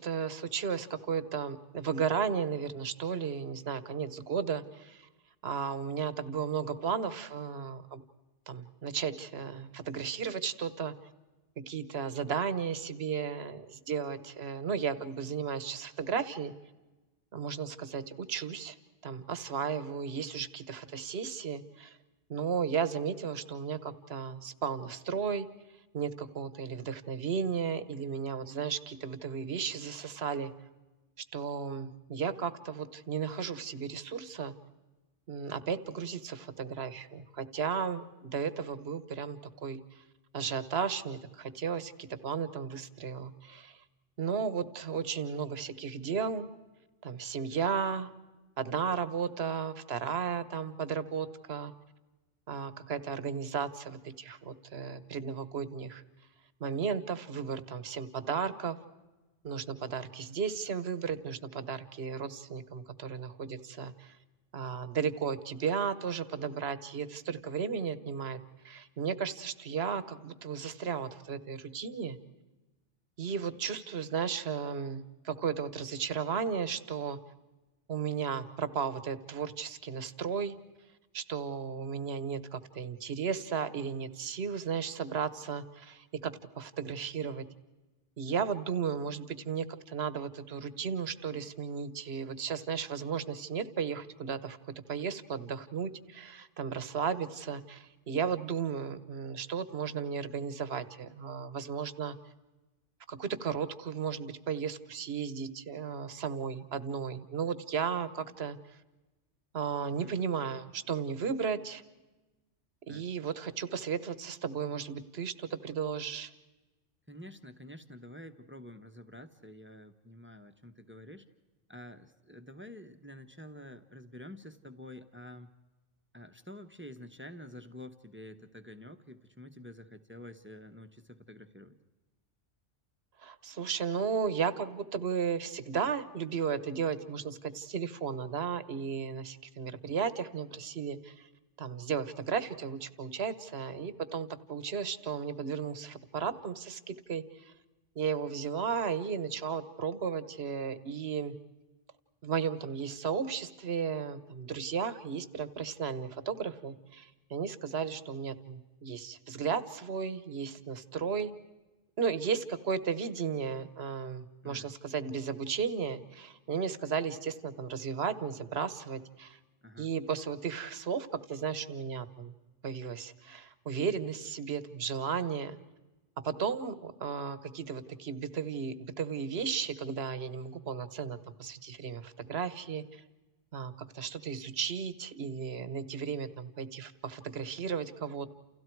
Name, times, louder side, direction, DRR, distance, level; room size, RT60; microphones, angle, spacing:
voice 1, 0.0-5.1 5.4-8.0 8.5-10.9 11.6-16.5 17.3-18.8 19.0-22.0 22.3-25.5 25.9-30.5 31.3-34.5 35.3-40.0 40.3-43.8 44.2-46.5 47.0-48.1 48.6-51.7 52.5-56.0 56.6-58.8 59.4-64.2 64.5-68.4 68.6-72.2 73.2-77.2 77.9-80.5 81.1-87.5 88.2-102.2 103.1-108.6 109.5-111.8 112.9-116.3 133.2-141.3 141.6-147.5 148.0-151.3 152.2-161.3 162.0-169.4 169.8-172.3 172.6-175.6 176.2-183.0 183.5-188.3, right 6 dB, 60° right, 13 dB, 1.4 m, -34 dB
voice 2, 117.1-121.3 121.7-125.5 126.1-131.8 164.4-164.7 169.6-169.9, left 1 dB, 10° right, 8 dB, 1.1 m, -49 dB
29.5 x 29.5 x 4.7 m, 1.1 s
omnidirectional pair, 1.2 m